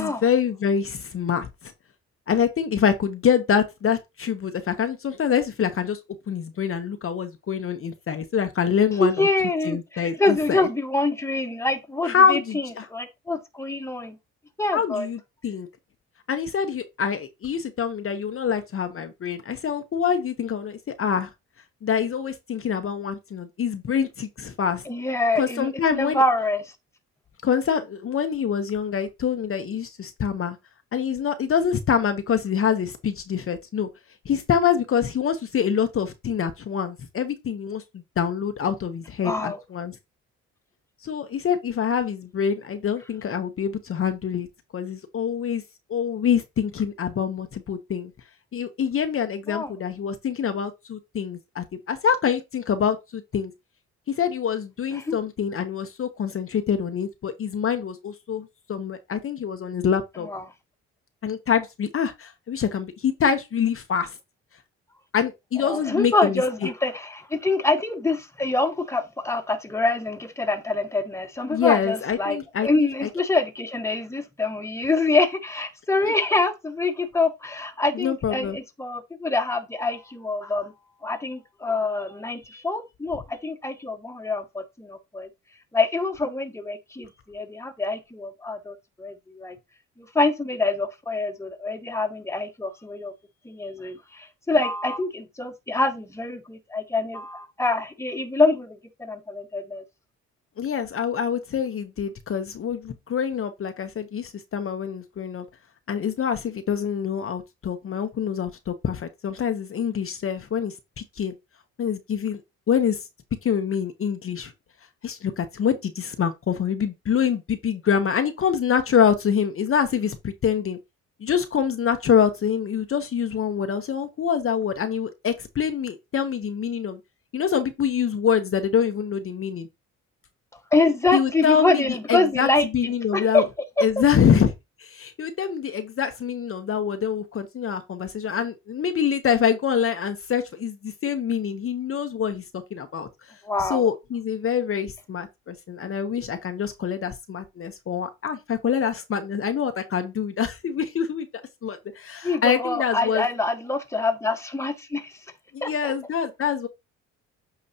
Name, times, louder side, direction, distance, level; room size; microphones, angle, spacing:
voice 1, 0.0-1.7 2.3-6.0 6.3-9.3 9.6-10.6 12.0-12.9 14.7-15.7 16.3-21.3 21.8-24.8 25.3-26.2 27.4-30.6 30.9-33.9 34.2-37.8 38.2-39.9 41.0-44.5 44.7-45.6 45.9-48.1 48.5-53.5 54.1-60.3 61.2-64.2 65.1-66.4 71.5-73.1 76.0-76.1 77.9-78.6 100.6-105.4 105.9-111.3 111.8-112.4 112.7-113.1 113.4-114.5 115.0-120.8 121.2-127.0 127.3-129.7 131.1-131.8 132.1-132.5 132.7-133.5 133.8-134.5 134.8-142.4 142.7-143.1 143.6-151.3 151.6-153.3 155.5-156.7, left 7 dB, 45° left, 0.8 m, -25 dB
voice 2, 9.0-12.6 12.9-14.1 14.6-15.1 24.9-26.6 39.2-39.6 49.5-49.7 54.9-55.2 60.3-60.4 65.6-72.4 72.6-80.7 81.0-85.3 85.7-89.5 90.0-93.1 93.4-99.8 130.7-133.4 133.8-133.9 143.4-143.9 152.2-155.1 155.6-155.9, left 3 dB, 10° left, 1.2 m, -25 dB
8.7 x 4.8 x 2.8 m
cardioid pair, 90°, 30 cm